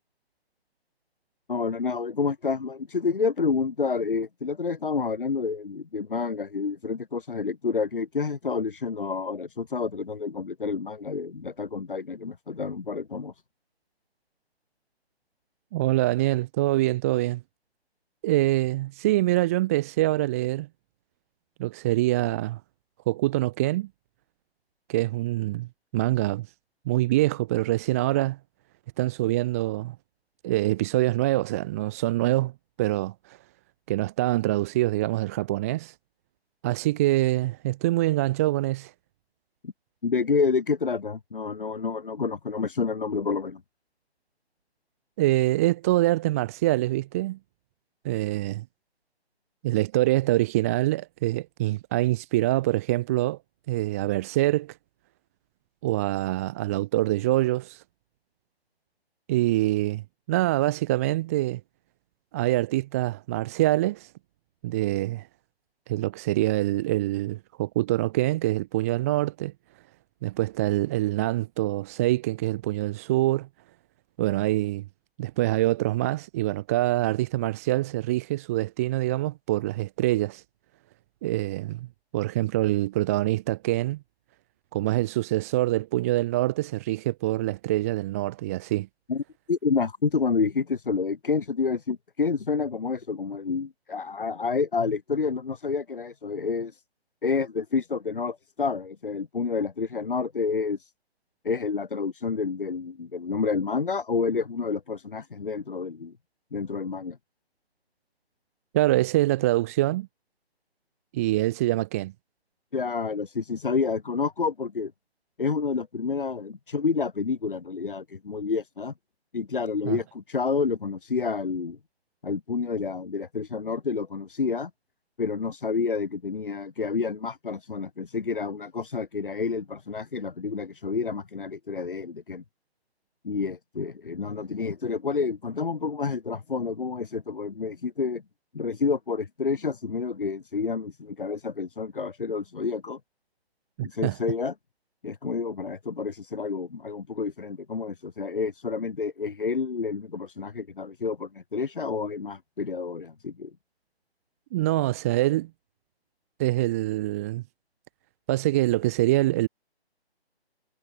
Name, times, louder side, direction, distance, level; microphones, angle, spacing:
voice 1, 1.5-13.3 39.6-39.7 40.0-43.6 89.1-89.2 89.5-96.8 97.2-100.9 101.4-106.1 106.5-107.2 112.7-114.9 115.4-118.9 119.3-121.8 122.2-124.7 125.2-132.4 133.2-138.2 138.5-143.0 143.8-144.5 145.0-153.5, left 5 dB, 55° left, 2.8 m, -29 dB
voice 2, 15.7-17.4 18.2-20.7 21.6-22.6 23.1-23.9 24.9-25.7 25.9-26.5 26.8-28.4 29.0-30.0 30.4-32.5 32.8-33.4 33.9-35.9 36.6-38.9 45.2-47.4 48.0-48.6 49.6-53.4 53.7-54.8 55.8-57.8 59.3-61.6 62.3-64.1 64.6-65.3 65.9-69.5 70.2-73.5 74.2-74.8 75.2-80.4 81.2-81.9 82.1-84.0 84.7-88.9 108.7-110.1 111.1-112.1 119.8-120.0 143.8-144.1 154.5-155.5 156.4-157.4 158.3-159.5, right 16 dB, 15° right, 1.4 m, -25 dB
figure-of-eight pair, 155°, 32 cm